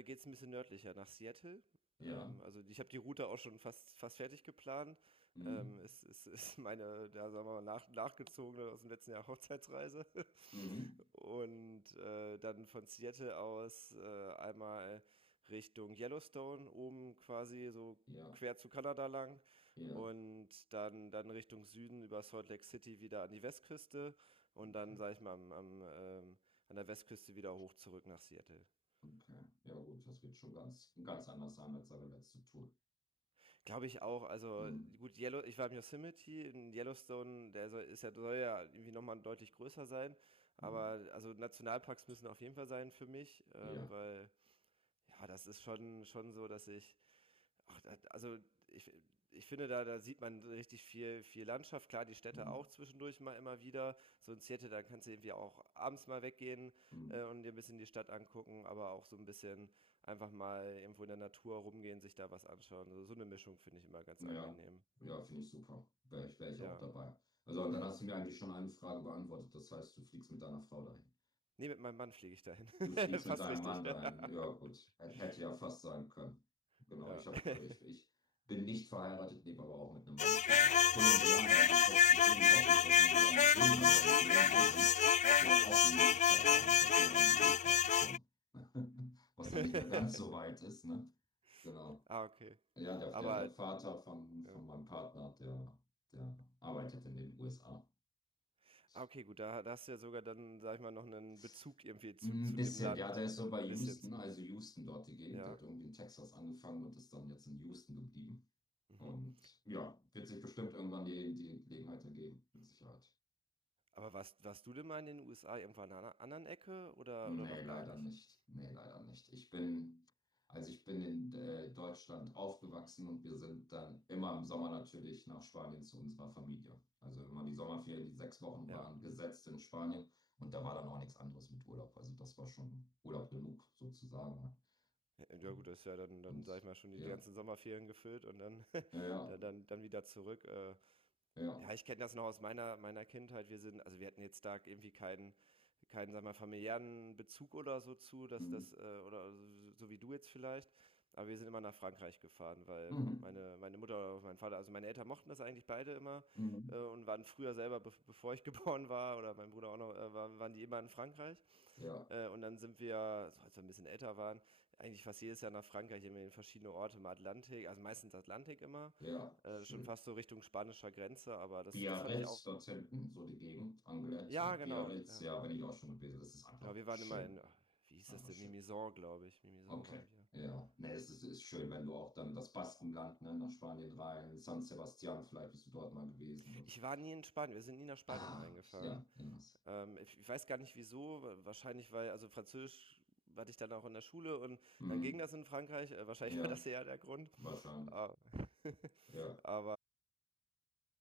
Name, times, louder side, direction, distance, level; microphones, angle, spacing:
voice 1, 0.0-1.6 2.0-10.9 11.2-18.0 18.3-26.4 26.7-28.6 33.4-44.5 45.1-49.1 49.3-64.8 66.6-66.9 71.6-74.3 75.1-75.3 77.0-77.8 89.4-90.1 91.5-91.7 92.1-92.6 93.1-93.5 94.4-94.6 98.6-102.4 102.6-103.1 103.7-104.3 105.3-105.6 108.9-109.1 113.9-118.0 128.7-129.2 135.2-141.0 141.6-153.0 153.2-156.4 156.7-169.1 169.4-172.4 174.3-175.2 176.6-177.5 177.9-180.0 186.4-189.0 189.7-193.0 193.3-199.8, right 3 dB, 25° right, 1.2 m, -49 dB
voice 2, 2.0-2.4 5.3-5.8 10.5-11.0 18.1-18.4 19.8-20.1 24.6-24.7 29.0-32.7 34.6-34.9 40.6-40.8 43.6-43.9 52.3-52.6 56.9-57.2 64.2-64.7 65.0-67.2 67.5-71.1 72.9-76.4 76.9-78.0 78.5-84.9 85.4-88.2 88.5-91.1 91.6-92.0 92.8-95.8 96.1-97.9 98.9-99.0 101.4-101.6 102.2-108.4 109.0-113.1 117.2-120.0 120.5-134.6 135.5-135.7 136.3-136.6 136.9-137.2 138.9-139.5 141.4-141.7 148.4-148.7 152.9-153.4 156.4-156.8 161.8-162.1 169.0-169.9 171.7-177.3 178.0-178.5 179.7-180.1 180.3-186.7 188.1-189.6 194.8-195.2 196.3-196.6 197.4-198.0 199.1-199.4, left 1 dB, 20° left, 1.2 m, -48 dB
sound 1, 80.2-88.2, left 8 dB, 35° left, 0.4 m, -29 dB
head